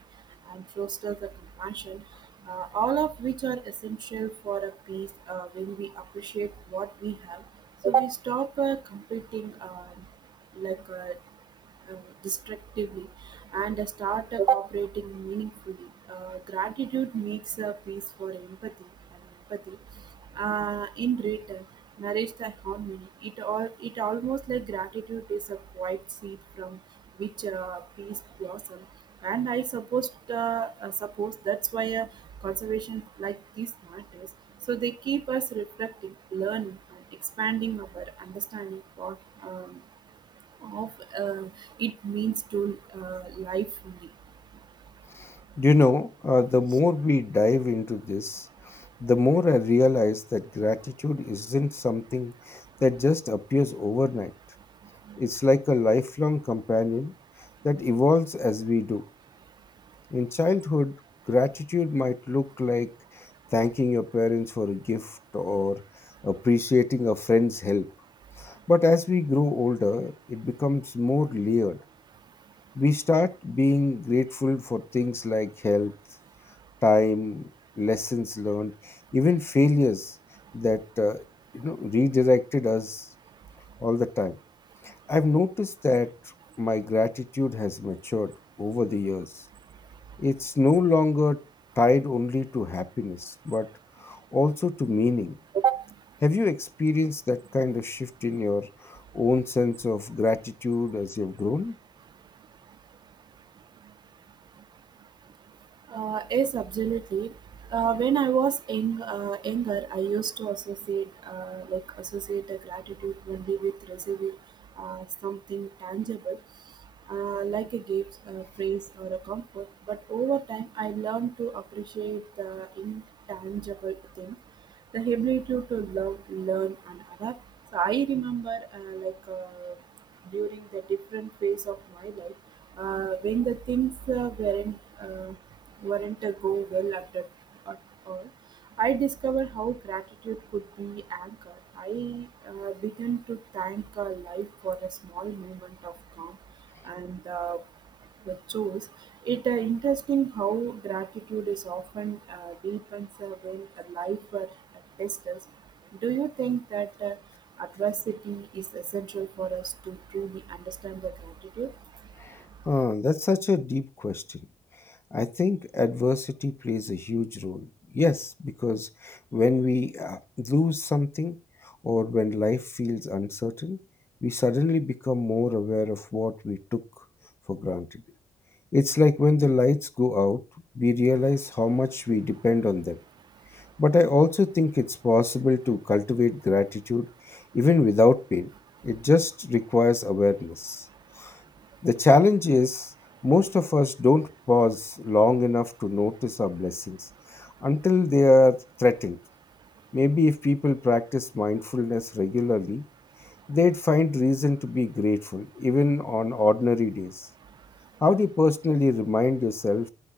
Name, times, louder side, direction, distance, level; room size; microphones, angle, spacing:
voice 1, 0.5-1.3 1.6-2.0 2.5-5.9 6.2-7.4 7.8-9.8 10.6-11.1 11.9-12.0 12.2-13.1 13.5-15.8 16.1-18.7 19.5-19.8 20.4-21.6 22.0-26.8 27.2-28.6 29.2-32.1 32.4-33.7 33.9-34.0 34.7-36.8 37.4-39.2 39.4-39.7 40.6-41.5 41.8-43.7 55.1-55.2 95.6-95.8 105.9-107.3 107.7-114.3 114.8-116.4 117.1-123.0 123.3-124.3 124.9-126.7 127.2-127.3 127.7-129.7 130.3-130.8 131.1-131.8 132.0-132.3 132.8-135.3 135.8-137.2 137.7-137.8 138.1-138.2 138.8-141.3 141.8-144.8 145.2-145.9 146.2-146.3 146.9-147.6 148.3-148.8 149.3-153.7 154.0-154.5 155.0-155.4 156.0-157.2 157.6-160.4 160.7-161.1 161.6-161.7, right 8 dB, 40° right, 0.4 m, -31 dB
voice 2, 45.1-54.3 55.2-57.1 57.6-59.0 60.1-60.9 61.3-62.9 63.1-63.2 63.5-65.8 66.2-67.9 68.4-71.8 72.8-75.9 76.8-77.5 77.8-80.2 80.5-81.2 81.5-83.1 83.8-84.4 84.8-86.1 86.6-88.3 88.6-89.4 90.2-91.4 91.8-93.7 94.0-95.3 96.2-101.7 162.2-162.4 162.7-164.4 165.1-167.7 167.9-171.4 171.8-173.8 174.2-176.8 177.5-177.9 178.7-180.4 180.8-183.0 183.5-188.5 188.8-190.9 191.2-191.4 191.8-192.9 193.2-199.2 199.9-202.8 203.5-207.3 208.0-209.9, left 3 dB, 20° left, 0.5 m, -24 dB
10.5 x 8.3 x 2.3 m
cardioid pair, 170°, 12 cm